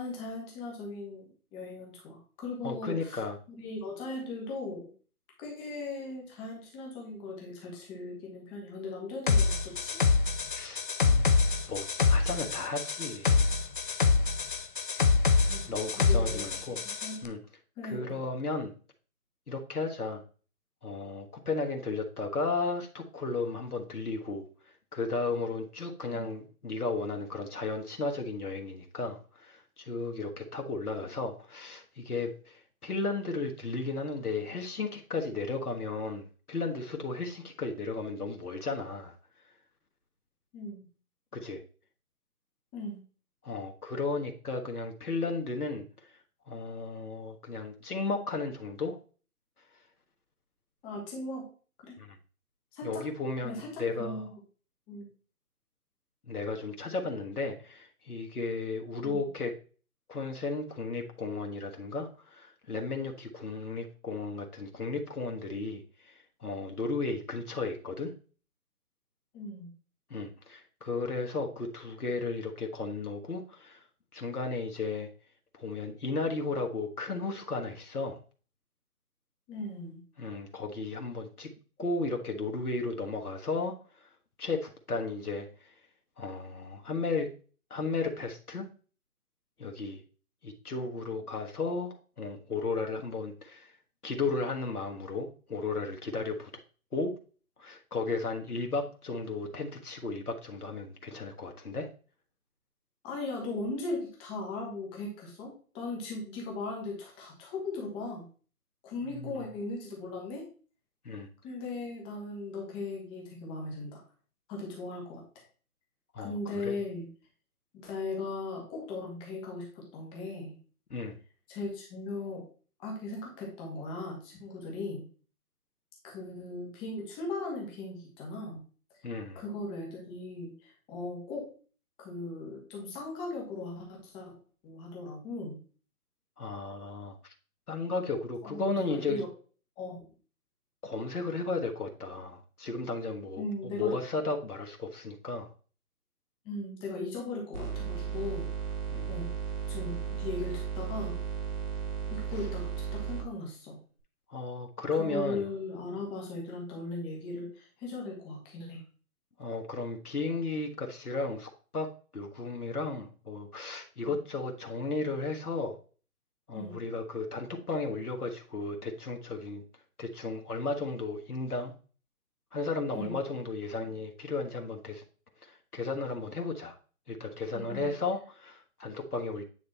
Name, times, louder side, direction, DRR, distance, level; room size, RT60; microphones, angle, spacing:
voice 1, 0.0-3.2 3.5-4.9 5.4-10.0 14.8-15.0 15.5-15.6 15.9-16.8 17.0-17.2 17.8-18.2 26.1-26.2 40.5-40.8 42.7-43.0 50.8-51.5 51.8-52.0 52.7-53.1 53.4-54.2 54.9-55.1 59.0-59.2 69.3-69.7 79.5-80.0 103.0-108.3 108.8-110.5 111.4-114.0 114.5-115.2 116.2-117.1 117.7-120.5 121.5-122.4 122.8-125.0 126.0-128.6 129.0-131.5 132.0-134.3 134.6-135.6 138.4-139.3 139.8-140.1 143.4-144.0 146.4-148.8 149.1-149.3 149.7-151.2 152.1-153.8 155.1-158.8 164.0-164.2 166.5-166.8 172.9-173.1 177.5-177.9, left 2 dB, 10° left, -1 dB, 1.5 m, -38 dB
voice 2, 2.6-3.4 10.5-11.3 11.7-13.5 15.7-16.8 17.2-17.4 17.8-18.7 19.5-20.2 20.8-24.4 24.9-39.2 41.3-41.6 43.4-45.8 46.5-49.0 52.0-52.1 52.8-54.2 56.3-59.5 60.1-68.1 70.1-73.8 74.1-75.1 75.5-78.2 80.2-81.5 81.8-84.1 84.4-85.5 86.2-87.3 87.7-88.7 89.6-90.0 90.4-93.7 94.0-96.5 96.9-97.1 97.6-101.9 109.1-109.4 111.0-111.3 116.1-116.7 120.9-121.2 129.0-129.4 136.4-137.3 137.7-139.2 140.8-145.5 148.9-149.1 154.3-155.5 159.4-165.8 166.5-169.6 170.0-171.7 172.5-175.0 175.4-176.8 177.1-179.4, left 3 dB, 85° left, 3 dB, 1.5 m, -34 dB
sound 1, 9.3-17.1, left 4 dB, 35° left, 0.7 m, -25 dB
sound 2, 147.5-153.3, right 7 dB, 90° right, 3.0 m, -35 dB
9.2 x 3.4 x 4.2 m, 0.38 s
hypercardioid pair, 155°, 44 cm